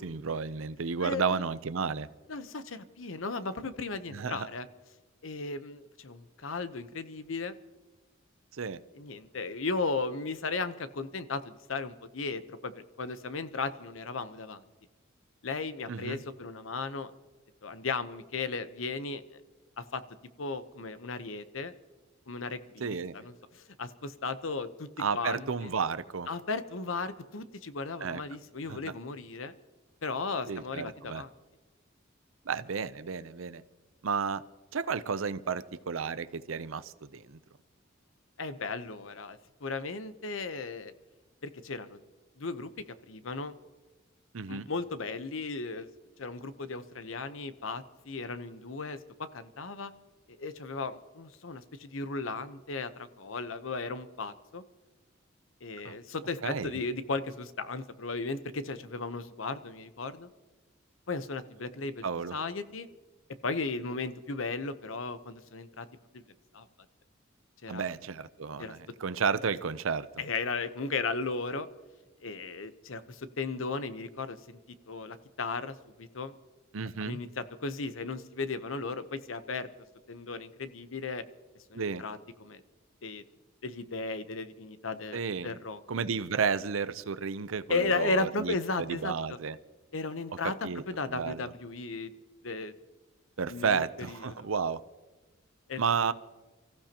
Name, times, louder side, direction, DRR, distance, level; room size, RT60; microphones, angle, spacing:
voice 1, 0.0-2.1 4.1-4.5 8.5-8.8 15.9-16.2 22.8-23.2 25.0-26.3 28.0-28.2 28.7-28.9 30.5-31.2 32.5-33.6 34.0-34.4 34.7-37.4 44.3-44.7 55.8-56.0 56.4-56.7 62.0-62.3 67.7-70.1 76.7-77.2 81.7-82.0 85.1-85.6 85.9-89.6 90.4-90.8 91.1-91.5 93.4-94.8 95.8-96.1, right 5 dB, 85° right, 14 dB, 0.7 m, -32 dB
voice 2, 1.0-1.5 2.3-4.7 5.2-7.6 8.9-14.6 15.4-17.1 17.6-19.4 19.8-20.0 20.4-21.7 22.3-24.9 25.1-25.5 26.3-29.5 30.0-31.3 38.4-40.9 41.4-42.0 42.4-42.7 43.1-43.5 44.5-45.9 46.2-49.9 50.4-54.6 55.6-60.3 61.1-62.0 62.3-62.9 63.4-65.9 66.1-66.2 66.5-66.7 67.6-67.8 68.6-68.7 70.2-71.7 72.2-76.3 77.0-79.7 80.1-81.2 81.7-82.6 83.0-83.2 83.6-85.8 87.7-89.4 89.9-92.1 92.4-92.7 93.5-94.5 95.7-95.8, left 3 dB, 75° left, 12 dB, 0.9 m, -36 dB
29.5 x 15.0 x 3.0 m, 1.2 s
head